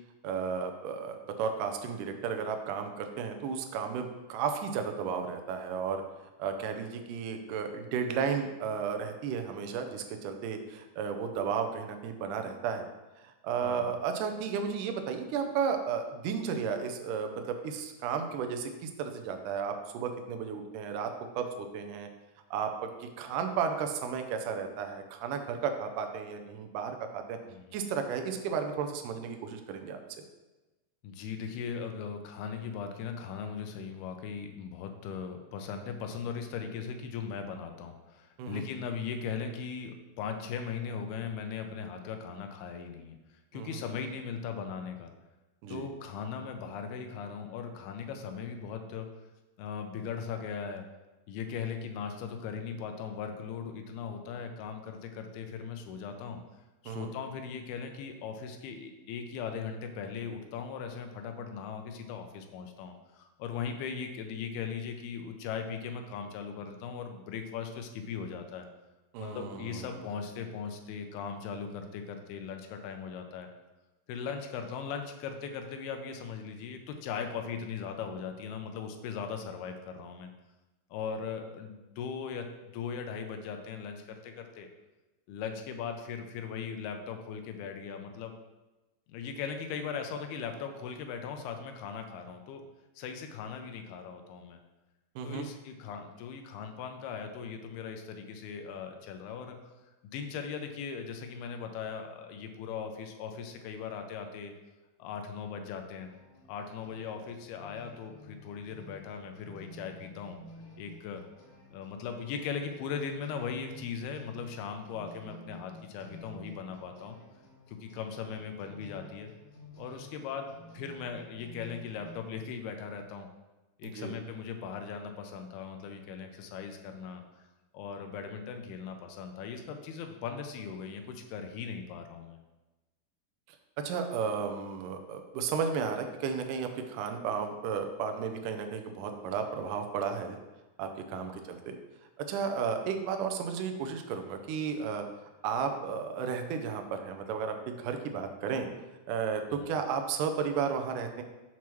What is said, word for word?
अ, ब बतौर casting director अगर आप काम करते हैं, तो उस काम में काफ़ी ज़्यादा दबाव रहता है और अ, कह लीजिए कि एक डेडलाइन अ, रहती है हमेशा जिसके चलते अ, वो दबाव कहीं न कहीं बना रहता है। अ, अच्छा ठीक है, मुझे ये बताइए कि आपका अ, दिनचर्या इस अ, मतलब इस काम की वजह से किस तरह से जाता है? आप सुबह कितने बजे उठते हैं? रात को कब सोते हैं? आपकी खान-पान का समय कैसा रहता है? खाना घर का खा पाते हैं या नहीं? बाहर का खाते हैं? किस तरह का है? इसके बारे में थोड़ा-सा समझने की कोशिश करेंगे आपसे। जी, देखिए अग खाने की बात की ना, खाना मुझे सही वाक़ई बहुत पसंद है। पसंद और इस तरीके से कि जो मैं बनाता हूँ। हुँ, हुँ। लेकिन अब ये कह लें कि पाँच छह महीने हो गए हैं, मैंने अपने हाथ का खाना खाया ही नहीं है, हुँ, क्योंकि हुँ। समय ही नहीं मिलता बनाने का। जी। तो खाना मैं बाहर का ही खा रहा हूँ और खाने का समय भी बहुत अ, बिगड़-सा गया है। ये कह लें कि नाश्ता तो कर ही नहीं पाता हूँ, वर्कलोड इतना होता है, काम करते-करते फिर मैं सो जाता हूँ। हुँ, हुँ। सोता हूँ, फिर ये कह लें कि ऑफ़िस के ए एक या आधे घंटे पहले उठता हूँ और ऐसे में फटाफट नहा-वहा के सीधा ऑफ़िस पहुँचता हूँ। और वहीं पे ये क ये कह लीजिए कि वो चाय पी के मैं काम चालू कर देता हूँ और ब्रेकफ़ास्ट तो स्किप ही हो जाता है। मतलब ये सब हुँ। पहुँचते-पहुँचते, काम चालू करते-करते लंच का टाइम हो जाता है। फिर लंच करता हूँ, लंच करते-करते भी आप ये समझ लीजिए, एक तो चाय-कॉफ़ी इतनी ज़्यादा हो जाती है ना, मतलब उस पे ज़्यादा सर्वाइव कर रहा हूँ मैं। और दो या दो या ढाई बज जाते हैं लंच करते-करते। लंच के बाद फिर फिर वही लैपटॉप खोल के बैठ गया, मतलब ये कह लें कि कई बार ऐसा होता है कि लैपटॉप खोल के बैठा हूँ, साथ में खाना खा रहा हूँ, तो सही से खाना भी नहीं खा रहा होता हूँ मैं। हुँ, तो हुँ। इस ये खा जो ये खान-पान का है, तो ये तो मेरा इस तरीके से अ, चल रहा है। और दिनचर्या देखिए, जैसा कि मैंने बताया, अ, ये पूरा ऑफ़िस ऑफ़िस से कई बार आते-आते आठ नौ बज जाते हैं। आठ नौ बजे ऑफ़िस से आया तो फिर थोड़ी देर बैठा मैं, फिर वही चाय पीता हूँ। एक अ, मतलब ये कह लें कि पूरे दिन में ना वही एक चीज़ है, मतलब शाम को आके मैं अपने हाथ की चाय पीता हूँ, वही बना पाता हूँ, क्योंकि कम समय में बन भी जाती है। और उसके बाद फिर मैं ये कह लें कि लैपटॉप लेके ही बैठा रहता हूँ। एक जी। समय पे मुझे बाहर जाना पसंद था, मतलब ये कह लें एक्सरसाइज़ करना और बैडमिंटन खेलना पसंद था। ये सब चीज़ें बंद सी हो गई हैं, कुछ कर ही नहीं पा रहा हूँ मैं। अच्छा अम, अ, समझ में आ रहा है कि कहीं न कहीं आपके खान-पान अ, पान में भी कहीं न कहीं एक बहुत बड़ा प्रभाव पड़ा है, आपके काम के चलते। अच्छा अ, एक बात और समझने की कोशिश करूँगा कि अ, आप अ, रहते जहाँ पर हैं मतलब अगर आपके घर की बात करें अ, तो क्या आप सपरिवार वहाँ रहते हैं?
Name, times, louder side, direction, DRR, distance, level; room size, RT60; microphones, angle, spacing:
voice 1, 0.2-6.0 6.4-12.9 13.2-22.1 22.5-27.4 27.7-30.0 38.4-38.6 43.5-43.8 45.6-45.9 56.8-57.1 69.1-70.0 95.1-95.5 123.8-124.1 133.8-140.4 140.8-141.8 142.2-145.1 145.4-148.7 149.1-151.2, right 6 dB, 90° right, 6 dB, 1.8 m, -33 dB
voice 2, 13.6-13.9 27.5-27.8 31.0-43.2 43.5-45.1 45.7-49.1 49.6-50.8 51.3-56.4 56.8-68.7 69.2-73.5 74.1-80.3 80.9-82.5 82.7-84.7 85.3-88.3 89.1-92.6 93.0-94.6 95.2-99.7 100.0-104.5 105.0-106.1 106.5-110.4 110.8-111.2 111.7-117.2 117.7-119.3 119.8-120.5 120.7-123.3 123.8-127.4 127.7-132.4 141.1-141.5 149.5-149.7, left 6 dB, 90° left, 5 dB, 2.6 m, -39 dB
sound 1, 106.0-122.1, left 1 dB, 65° left, 2.0 m, -52 dB
7.0 x 3.1 x 6.0 m, 1.1 s
omnidirectional pair, 4.4 m